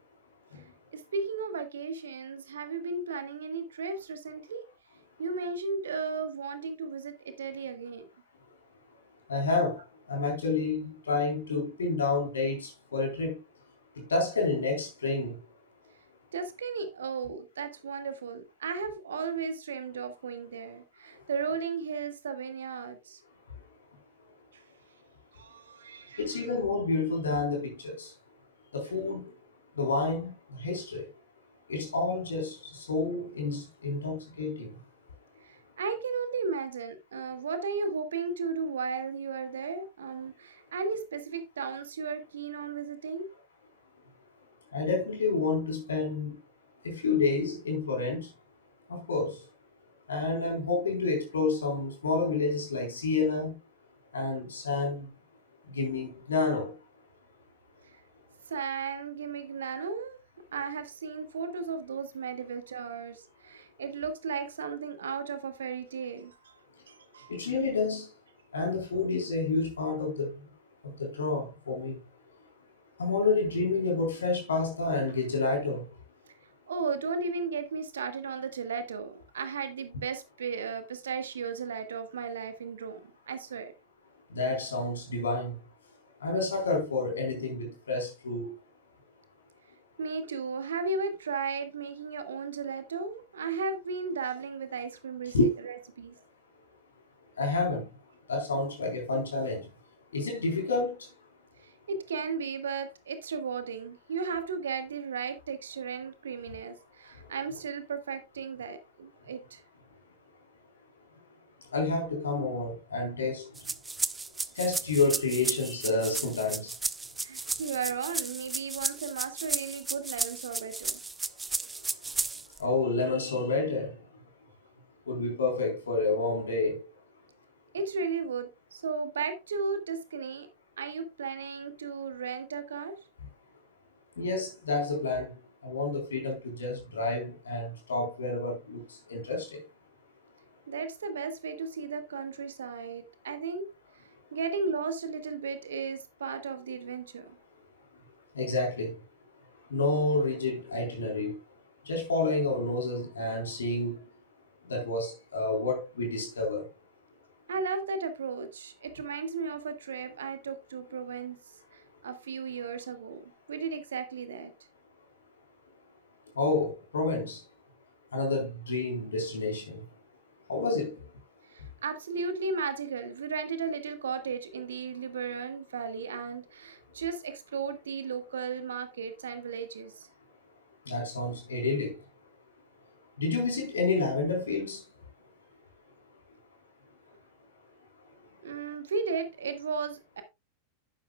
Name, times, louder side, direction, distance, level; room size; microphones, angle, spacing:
voice 1, 0.9-4.6 5.2-8.0 16.3-23.2 24.5-24.6 25.3-26.4 35.4-43.3 57.9-58.0 58.5-60.2 60.5-66.6 66.9-67.3 76.7-83.0 83.3-83.7 90.0-95.3 95.6-96.1 101.6-109.6 117.2-121.0 127.7-130.5 130.8-132.9 140.7-143.7 144.3-147.4 157.5-161.4 161.7-164.5 171.5-180.1 188.4-190.2, right 5 dB, 65° right, 1.4 m, -35 dB
voice 2, 9.3-9.8 10.1-13.4 14.0-15.4 26.2-28.1 28.7-29.3 29.8-30.3 30.6-31.1 31.7-34.7 44.7-46.4 46.8-48.3 48.9-49.3 50.1-53.5 54.1-55.1 55.7-56.7 67.3-68.1 68.5-70.4 71.0-71.9 73.0-75.9 84.3-85.6 86.2-88.5 95.3-95.5 97.4-97.8 98.3-99.6 100.1-101.0 111.7-113.5 114.6-116.7 122.6-123.9 125.1-126.8 134.2-135.3 135.6-138.8 139.1-139.6 148.4-148.9 149.7-151.3 151.9-153.9 154.7-156.6 166.4-167.4 168.1-169.8 170.5-170.9 180.9-182.0 183.2-184.8, left 3 dB, 70° left, 3.8 m, -29 dB
sound 1, 113.6-122.6, right 3 dB, 10° right, 0.5 m, -33 dB
10.5 x 9.8 x 2.3 m
figure-of-eight pair, 90°, 0 cm